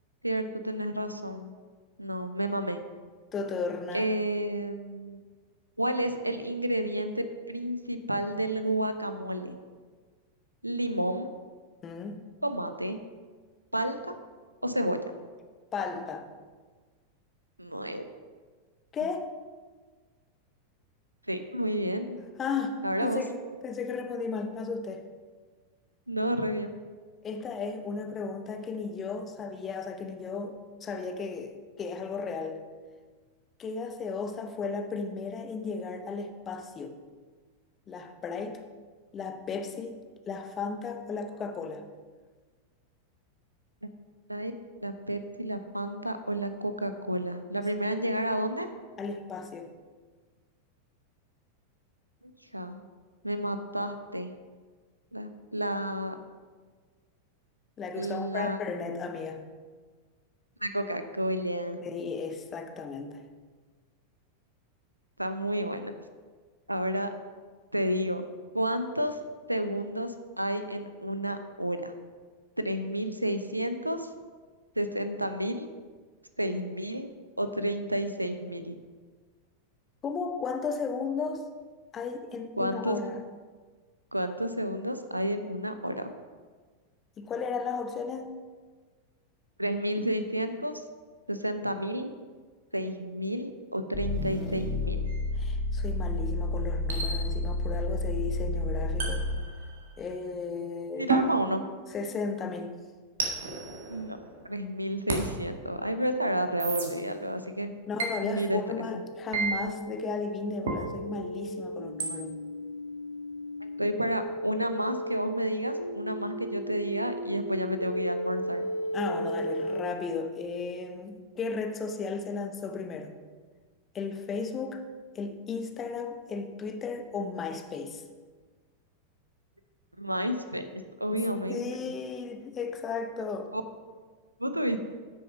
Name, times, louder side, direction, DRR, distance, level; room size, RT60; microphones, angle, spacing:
voice 1, 0.2-1.5 2.0-2.8 3.9-5.2 5.8-9.6 10.6-11.3 12.4-13.0 13.7-14.1 14.6-15.0 17.6-18.1 21.3-22.2 22.8-23.2 26.1-26.8 44.3-44.5 44.8-48.7 52.5-52.8 53.2-54.3 55.1-56.1 58.0-58.6 60.6-61.8 65.2-65.9 66.7-67.1 67.7-68.3 68.5-69.2 69.5-71.9 72.6-74.1 74.8-75.7 76.4-77.1 77.4-78.8 82.6-83.0 84.1-86.1 89.6-90.8 91.3-92.1 92.7-95.1 101.0-101.6 103.9-104.2 104.4-107.7 108.2-108.9 113.6-118.6 130.0-131.9 133.5-133.6 134.4-134.8, right 1 dB, 85° right, 9 dB, 0.6 m, -31 dB
voice 2, 3.3-4.1 11.8-12.3 15.7-16.3 18.9-19.4 22.4-25.1 27.2-32.6 33.6-37.0 37.9-38.6 39.1-41.8 49.0-49.7 57.8-59.5 61.8-63.2 80.0-81.5 81.9-83.2 87.2-88.4 95.4-99.3 100.0-101.2 101.9-102.7 107.9-112.4 118.9-123.2 123.9-124.9 125.1-128.0 131.1-133.5, left 4 dB, 25° left, 7 dB, 0.9 m, -35 dB
sound 1, 93.9-99.5, left 1 dB, 15° right, 2.6 m, -30 dB
sound 2, 95.1-95.2 96.9-97.7 99.0-100.1 101.1-102.4 103.2-104.5 105.1-105.3 106.6-106.9 108.0-108.2 109.3-109.5 110.7-110.8 112.0-112.2, right 4 dB, 60° right, 1.6 m, -32 dB
sound 3, 106.6-119.8, equal, 85° left, 0.8 m, -36 dB
9.4 x 6.3 x 5.3 m, 1.5 s
figure-of-eight pair, 90°, 0 cm